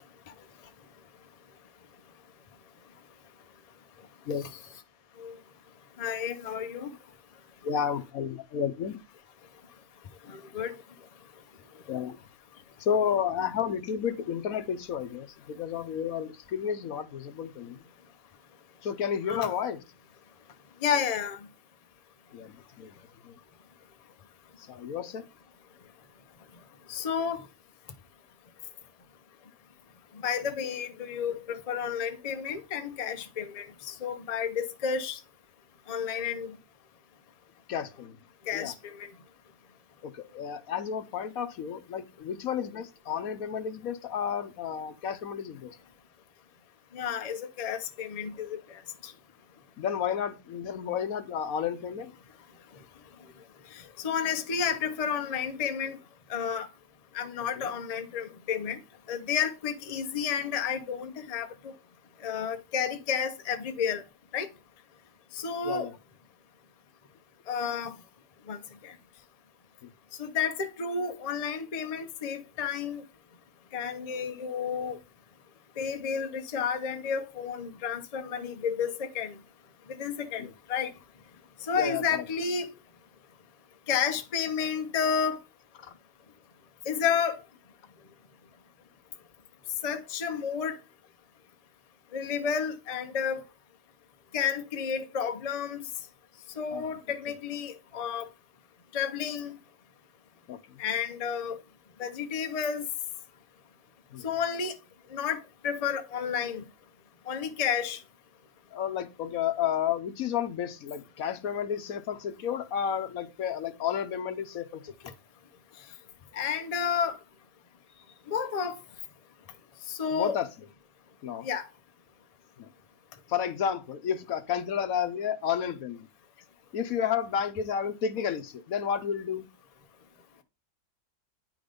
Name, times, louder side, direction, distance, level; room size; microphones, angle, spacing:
voice 1, 6.0-6.9 10.3-10.8 19.3-19.5 20.8-21.4 26.9-27.4 30.2-35.2 35.9-36.6 38.5-39.1 46.9-49.1 53.7-56.0 56.3-56.7 57.1-58.8 59.1-61.7 62.2-64.0 64.3-64.5 65.3-65.9 67.5-68.0 68.5-68.6 68.8-68.9 70.2-73.0 73.7-75.0 75.8-79.3 80.0-80.9 81.6-82.7 83.9-85.4 86.9-87.4 89.8-90.8 92.1-93.4 94.3-95.9 96.6-98.3 98.9-99.6 100.8-101.6 102.0-102.9 104.2-104.7 105.1-106.6 107.3-108.0 116.3-117.2 118.3-118.8 119.9-120.4 121.4-121.7, left 7 dB, 35° left, 0.6 m, -31 dB
voice 2, 7.6-9.0 11.9-12.2 12.8-17.8 18.8-19.8 22.3-23.0 23.2-23.4 24.6-25.3 30.4-30.5 37.7-38.2 38.5-38.7 40.0-45.7 49.8-52.1 57.6-57.7 65.6-65.9 69.8-69.9 80.4-80.5 81.7-82.2 85.8-85.9 96.7-96.9 100.5-100.8 104.1-104.2 108.7-115.1 120.1-120.5 121.2-121.5 122.6-122.7 123.3-126.1 126.7-129.5, left 8 dB, 70° left, 1.2 m, -31 dB
9.6 x 3.8 x 5.1 m
omnidirectional pair, 1.6 m